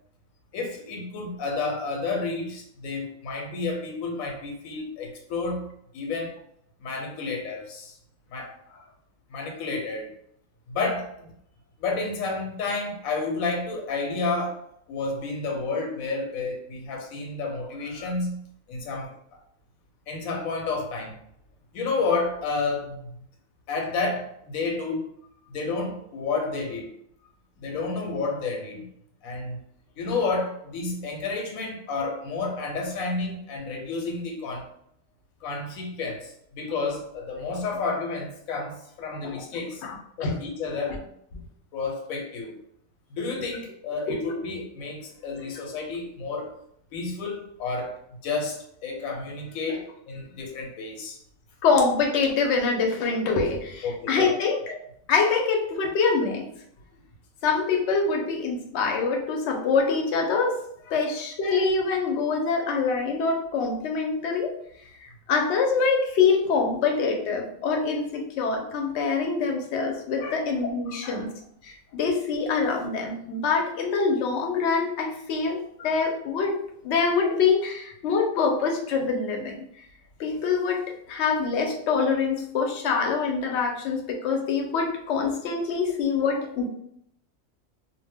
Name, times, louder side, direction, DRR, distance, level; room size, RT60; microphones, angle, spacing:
voice 1, 0.5-5.7 5.9-6.4 6.8-8.0 8.3-8.8 9.3-10.1 10.7-11.1 11.8-14.6 14.9-19.4 20.1-21.1 21.7-23.2 23.7-25.0 25.5-26.9 27.6-28.9 29.2-29.6 30.0-34.7 35.4-39.8 40.2-41.0 41.7-42.5 43.1-46.5 46.9-48.0 48.2-51.2 53.8-54.4 60.9-61.0 70.2-70.4 70.9-71.2 75.8-75.9, left 3 dB, 85° left, 1 dB, 1.0 m, -30 dB
voice 2, 39.8-40.3 40.9-41.0 44.1-44.2 49.7-49.8 51.6-54.8 55.1-56.5 57.4-60.6 60.9-64.5 65.0-71.3 71.6-76.6 76.8-79.6 80.2-80.8 81.1-86.7, left 4 dB, 65° left, 2 dB, 0.8 m, -25 dB
2.1 x 2.1 x 3.3 m, 0.70 s
omnidirectional pair, 1.4 m